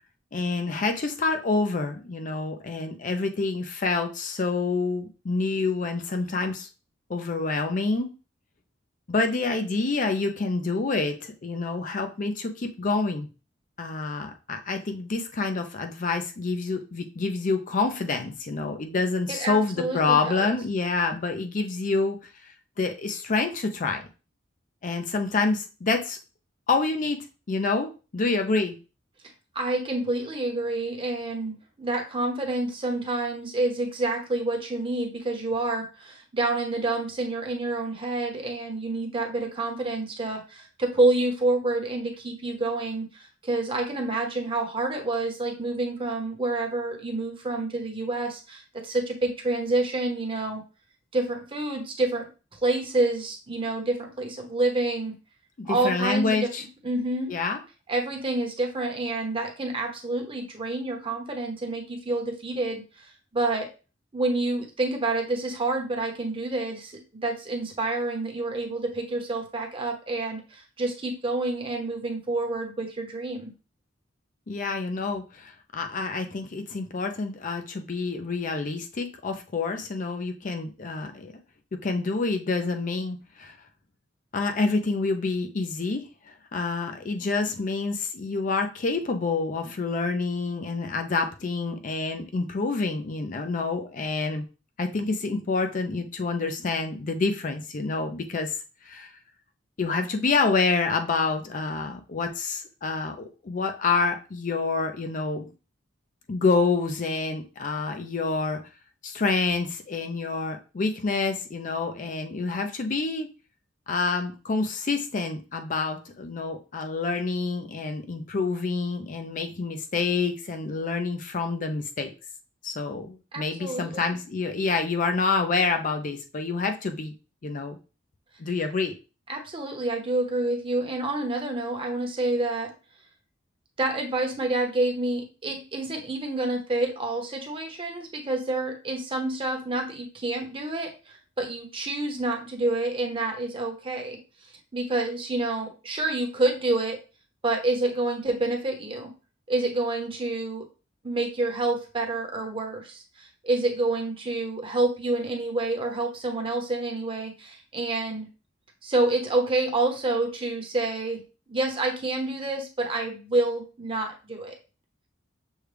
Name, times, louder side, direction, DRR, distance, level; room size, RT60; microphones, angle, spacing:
voice 1, 0.3-6.7 7.1-8.1 9.1-13.3 13.8-22.2 22.4-24.1 24.8-26.2 26.7-28.8 55.6-56.6 57.3-57.6 74.5-81.3 81.7-83.6 84.3-94.4 94.8-98.6 98.8-99.1 99.8-105.5 106.3-108.7 109.0-113.3 113.9-122.1 122.6-127.1 127.4-127.8 128.4-128.9, left 4 dB, 45° left, 6 dB, 0.5 m, -27 dB
voice 2, 19.3-20.5 29.5-50.6 51.1-52.3 52.6-55.1 55.7-56.5 56.8-57.3 57.9-62.8 63.3-63.7 64.1-66.9 67.2-73.5 123.3-124.1 129.3-132.7 133.8-144.2 144.7-147.0 147.4-149.1 149.5-150.6 151.0-158.3 158.8-161.2 161.5-164.5, right 2 dB, 30° right, 3 dB, 0.9 m, -28 dB
6.3 x 2.3 x 3.3 m, 0.32 s
head